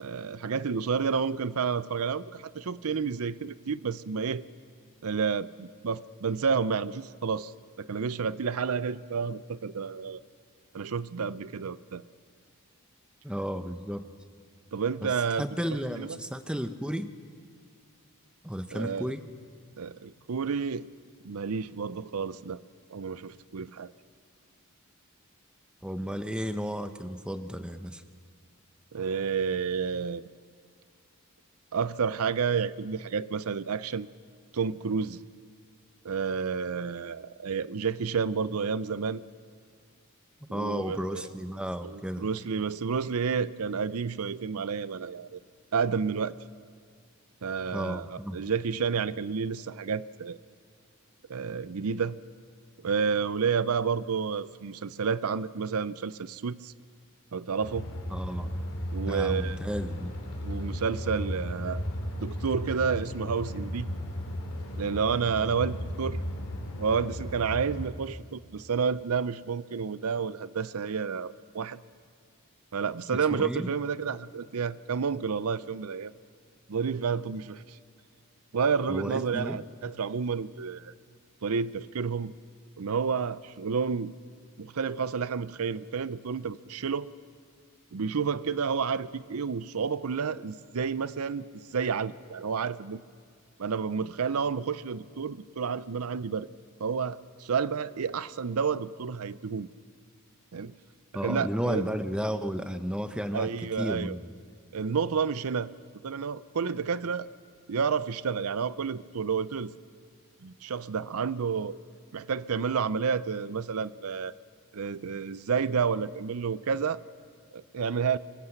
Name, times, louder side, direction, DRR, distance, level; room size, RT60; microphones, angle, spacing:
voice 1, 0.0-4.4 5.0-7.5 7.8-10.2 10.7-12.0 14.7-16.2 18.7-19.1 19.8-20.9 21.2-22.6 22.9-23.9 28.9-30.2 31.7-34.1 34.5-35.2 36.0-39.2 40.5-41.2 41.8-45.4 45.7-46.3 47.4-50.4 51.3-52.2 52.8-56.7 57.3-57.9 58.9-59.6 60.4-61.8 62.2-63.9 64.8-66.2 66.8-71.8 72.7-76.1 76.7-77.8 78.5-80.9 81.4-82.3 82.8-84.1 84.6-87.1 87.9-93.0 93.6-96.5 96.8-99.7 100.5-100.8 101.2-101.9 103.3-104.2 104.7-105.7 106.0-107.3 107.7-109.7 110.4-111.8 112.1-114.3 114.7-117.0 117.5-118.2, right 6 dB, 80° right, 17 dB, 0.6 m, -30 dB
voice 2, 13.2-14.1 15.0-17.1 18.4-19.2 25.8-28.0 40.4-42.3 47.7-48.4 58.1-58.7 59.1-60.1 73.1-73.7 78.9-79.6 101.1-103.5 103.8-104.2, equal, 5° right, 9 dB, 0.8 m, -33 dB
sound 1, 57.6-67.9, equal, 85° left, 3.6 m, -35 dB
24.0 x 20.5 x 8.0 m, 2.1 s
head